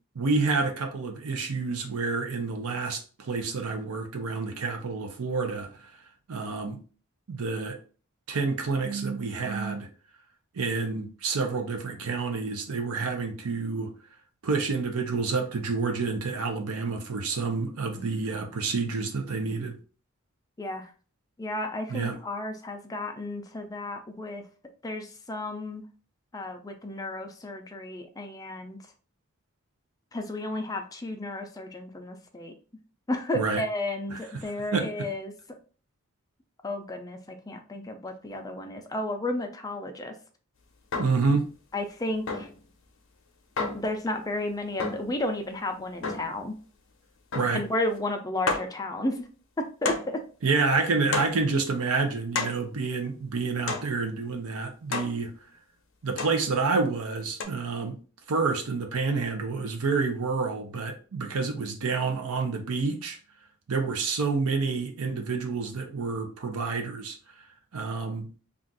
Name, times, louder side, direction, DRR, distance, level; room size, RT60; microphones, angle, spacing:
voice 1, 0.1-5.9 6.3-6.8 7.3-7.8 8.3-9.9 10.5-13.9 14.4-19.8 21.9-22.2 33.3-33.6 34.1-34.2 34.7-35.1 41.0-41.4 47.3-47.6 50.4-55.3 56.0-58.0 58.3-63.2 63.7-67.4 67.7-68.3, right 4 dB, 85° right, 4 dB, 0.6 m, -28 dB
voice 2, 20.6-20.9 21.4-24.4 24.8-25.8 26.3-28.8 30.1-32.5 33.1-35.3 36.6-40.1 41.7-42.5 43.7-46.6 47.5-49.3 49.6-50.2, left 1 dB, 15° left, 4 dB, 0.4 m, -33 dB
sound 1, 40.9-41.3 42.3-42.6 43.6-43.9 44.8-45.2 46.0-46.4 47.3-47.7 48.0-48.1 48.5-48.7 49.8-50.2 51.1-51.4 52.3-52.7 53.7-54.0 54.9-55.2 56.2-56.5 57.4-57.5, left 4 dB, 60° left, 0.6 m, -31 dB
2.5 x 2.4 x 3.8 m, 0.38 s
head